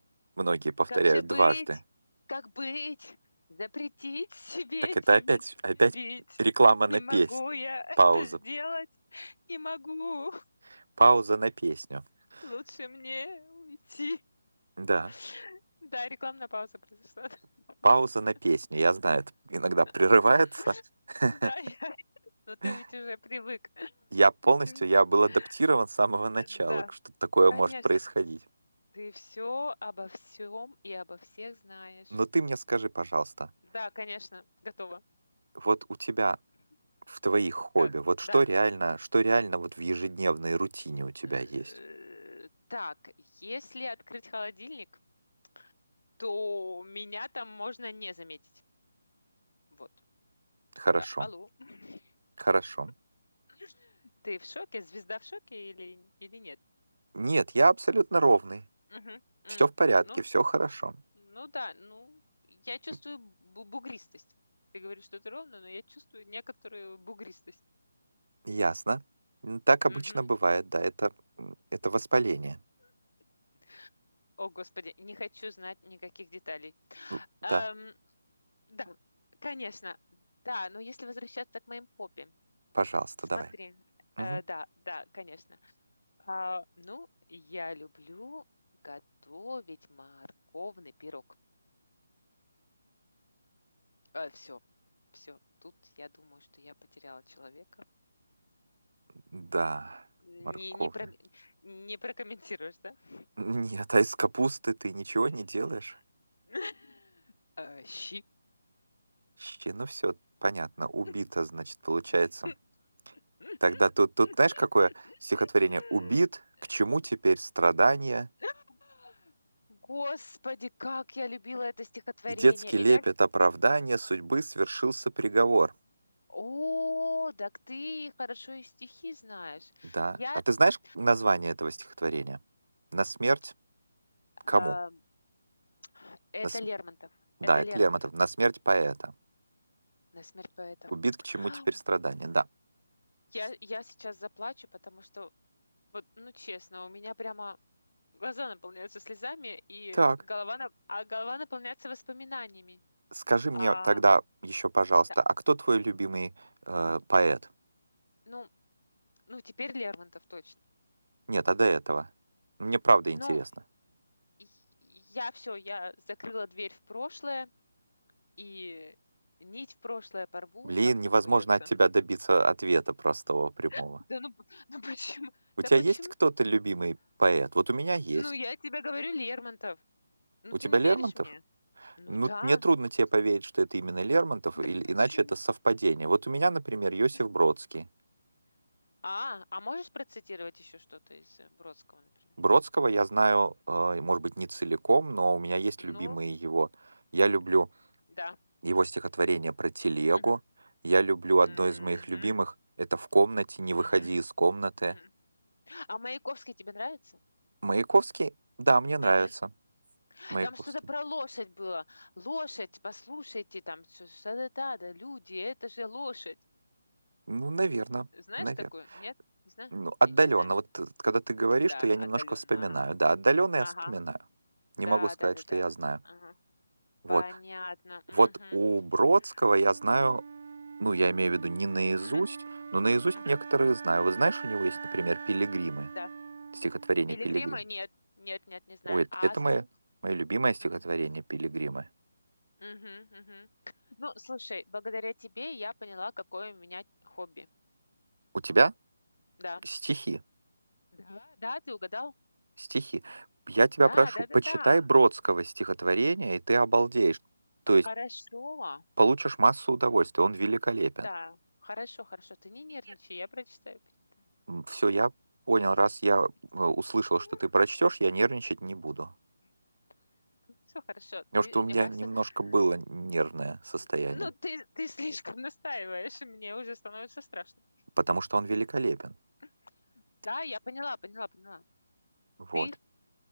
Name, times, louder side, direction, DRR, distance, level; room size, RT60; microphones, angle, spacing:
voice 1, 0.4-1.8 5.1-5.4 5.6-5.9 6.4-7.3 8.0-8.3 11.0-12.0 14.8-15.1 17.8-19.2 19.5-20.6 21.1-21.5 22.6-22.8 24.1-26.8 27.3-28.4 32.1-33.3 35.6-36.4 37.1-41.7 50.8-51.3 52.4-52.9 57.1-58.6 59.6-60.9 68.5-69.0 69.4-71.1 71.4-71.5 71.8-72.6 77.1-77.2 77.5-77.6 82.7-83.5 84.2-84.4 99.3-100.0 100.8-100.9 103.4-105.9 109.4-110.1 110.4-112.4 113.6-114.9 115.2-116.3 116.7-118.3 122.4-125.7 129.9-130.2 130.5-132.4 132.9-133.5 134.5-134.7 136.4-136.6 137.4-139.1 140.9-142.4 149.9-150.2 153.1-156.3 156.7-157.4 161.3-162.1 162.6-163.4 170.7-174.0 175.7-175.9 176.2-178.2 180.6-181.1 181.8-187.8 192.4-196.7 197.1-197.7 198.6-200.4 200.8-202.5 202.8-204.9 207.6-208.3 208.6-209.5 210.3-210.5 217.3-218.1 218.4-218.7 219.7-224.1 224.8-226.0 227.0-227.2 228.1-230.2 230.8-232.4 232.7-235.9 236.6-237.6 238.9-239.1 239.4-239.6 240.0-241.8 248.4-248.7 249.7-250.2 252.6-257.2 257.7-257.9 259.0-261.0 264.5-265.1 265.5-269.1 271.3-274.3 278.0-279.1 282.5-282.7, right 3 dB, 80° right, 0.5 m, -26 dB
voice 2, 0.9-1.7 2.3-3.2 3.5-5.4 5.9-6.2 6.9-8.9 9.1-10.4 12.4-14.2 15.1-17.4 20.6-20.8 21.3-22.0 22.5-23.9 24.7-24.9 25.2-25.5 26.4-26.9 27.5-27.8 28.9-32.2 33.7-35.0 37.8-37.9 38.3-38.4 41.2-44.8 45.6-45.7 46.2-48.4 49.8-49.9 51.0-52.0 53.5-53.9 54.2-56.6 58.9-59.7 60.1-60.2 61.2-62.2 62.5-64.2 64.7-67.5 69.9-70.2 73.7-73.9 74.4-77.9 78.7-79.0 79.4-80.0 80.4-82.3 83.3-83.8 84.2-85.7 86.2-88.4 88.8-90.3 90.5-91.2 94.1-94.6 95.1-95.7 96.0-97.6 100.2-103.2 106.5-107.1 107.6-108.2 111.0-111.1 112.4-112.5 113.4-113.8 114.2-114.9 115.3-116.2 118.4-119.3 119.7-123.0 126.3-130.4 134.4-134.9 135.9-137.1 137.5-137.9 140.1-140.9 141.3-141.8 143.3-145.3 145.9-147.6 148.1-152.8 153.5-154.0 158.3-158.5 159.3-160.5 163.1-163.4 164.4-164.5 164.8-167.5 168.4-168.9 169.4-170.9 171.2-171.7 172.7-172.8 173.7-173.8 174.1-175.3 175.9-176.1 178.1-179.8 180.4-181.4 182.0-182.6 184.6-185.3 187.1-187.3 189.0-192.0 195.8-196.3 198.2-198.4 200.1-200.3 201.4-202.3 203.7-204.1 204.9-205.1 205.7-207.0 209.0-209.3 210.1-216.3 218.1-219.1 219.6-219.7 220.4-220.5 221.7-222.8 223.6-224.0 224.8-225.6 226.0-226.3 227.1-228.6 232.0-232.2 233.1-233.4 235.9-236.1 237.1-237.9 238.2-239.6 242.6-243.5 244.0-247.5 249.4-249.6 250.9-252.1 253.8-254.8 257.7-258.8 261.0-261.4 261.6-263.8 267.2-267.4 270.7-272.4 273.7-277.5 280.2-281.6 282.5-282.8, left 3 dB, 85° left, 1.3 m, -39 dB
Wind instrument woodwind instrument, 229.5-237.5, right 5 dB, 50° right, 1.3 m, -42 dB
open air
figure-of-eight pair, 165°, 0 cm